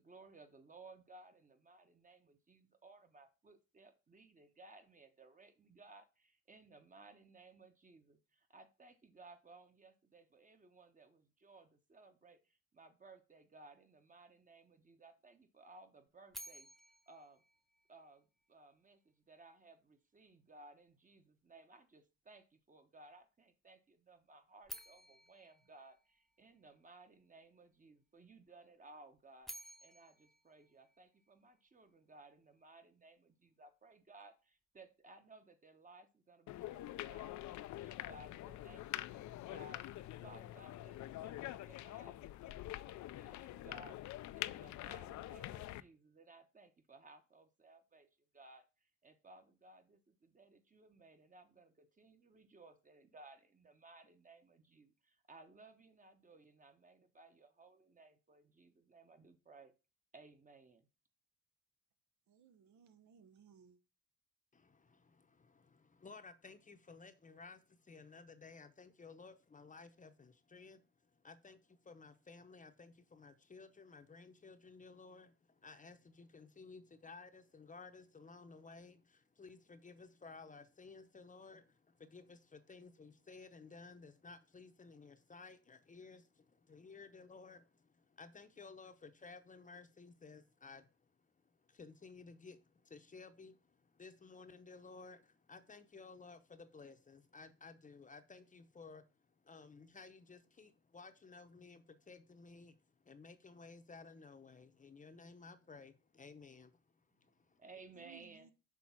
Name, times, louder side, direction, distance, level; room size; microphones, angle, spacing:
voice 1, 0.0-16.7 17.1-17.4 17.9-44.0 44.4-48.1 48.3-59.7 60.1-60.9 107.6-108.5, right 2 dB, 25° right, 1.1 m, -60 dB
sound 1, 16.3-18.5 24.6-26.8 29.2-31.6, right 1 dB, ahead, 0.4 m, -54 dB
sound 2, 36.5-45.8, left 14 dB, 70° left, 0.4 m, -46 dB
voice 2, 62.3-63.8 107.9-108.5, right 8 dB, 70° right, 0.9 m, -61 dB
voice 3, 64.5-107.4, left 4 dB, 25° left, 0.8 m, -56 dB
6.2 x 3.6 x 5.8 m
cardioid pair, 90°, 30 cm